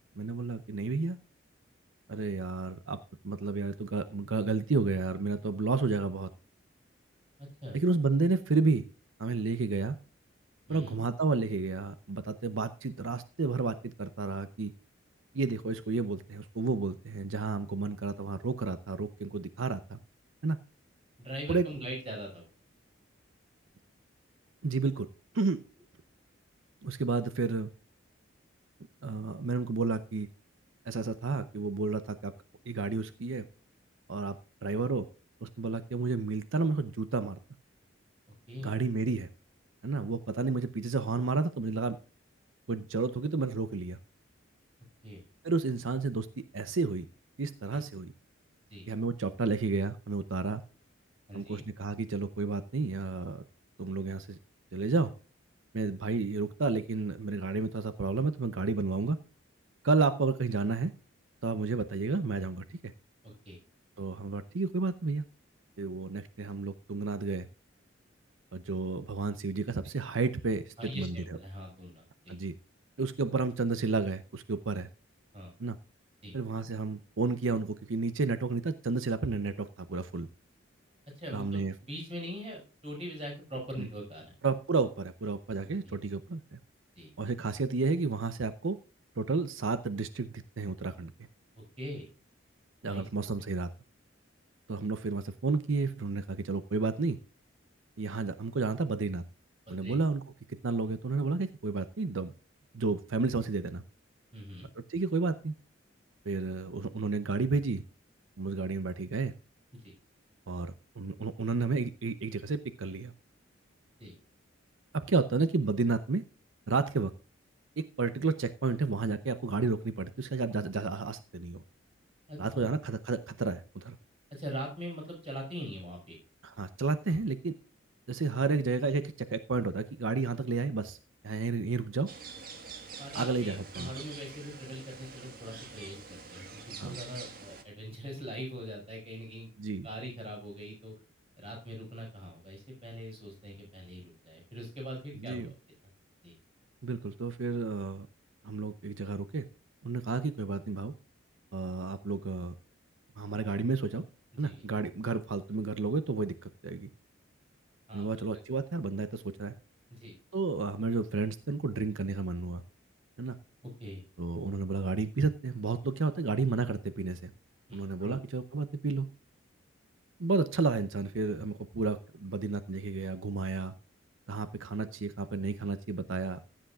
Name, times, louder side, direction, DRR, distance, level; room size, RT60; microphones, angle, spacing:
voice 1, 0.2-1.2 2.1-3.0 3.2-6.3 7.7-8.9 9.2-10.0 10.7-14.7 15.3-20.0 20.4-20.6 21.5-21.7 24.6-25.1 25.3-25.6 26.8-27.7 29.0-30.3 30.9-32.3 32.7-33.5 34.1-35.1 35.4-37.4 38.6-39.3 39.8-42.0 42.7-44.0 45.4-47.1 47.4-48.1 48.9-50.6 51.3-53.4 53.8-54.4 54.7-55.1 55.7-59.2 59.8-60.9 61.4-62.9 64.0-65.2 65.8-67.5 68.5-71.4 72.3-72.5 73.0-74.9 75.6-75.8 76.3-80.3 81.3-81.7 83.8-83.9 84.4-86.6 87.2-88.8 89.2-91.1 92.8-93.7 94.7-97.2 98.0-99.2 99.7-100.2 100.5-102.3 102.7-103.8 104.9-105.5 106.3-107.8 108.4-109.3 110.5-113.1 114.9-116.2 116.7-117.1 117.8-121.6 122.4-124.0 126.4-127.5 128.1-131.0 131.2-132.1 133.1-133.9 136.8-137.0 139.6-139.9 145.2-145.5 146.8-148.1 148.4-149.5 149.8-150.9 151.5-152.5 153.2-154.0 154.4-156.3 156.6-156.9 157.9-159.5 160.3-162.6 163.2-163.4 164.2-167.3 167.7-169.1 170.2-173.7 174.3-176.4, right 4 dB, 80° right, 13 dB, 0.6 m, -31 dB
voice 2, 7.4-7.8 10.7-11.0 21.2-22.5 38.5-38.7 45.0-45.2 48.7-48.9 51.3-51.6 63.2-63.6 70.8-72.3 75.3-75.5 76.2-76.3 81.2-84.3 85.8-86.0 87.0-87.1 91.6-92.1 92.8-93.1 99.7-100.0 104.3-104.7 109.7-109.9 114.0-114.2 122.3-122.7 124.3-126.2 133.0-139.5 139.8-140.9 141.4-145.5 146.2-146.3 154.3-154.6 157.9-158.1 159.9-160.2 163.6-164.0 168.0-168.2, equal, 30° right, 1 dB, 5.6 m, -42 dB
sound 1, 132.1-137.6, right 5 dB, 45° right, 1.5 m, -46 dB
15.5 x 10.0 x 2.4 m, 0.33 s
head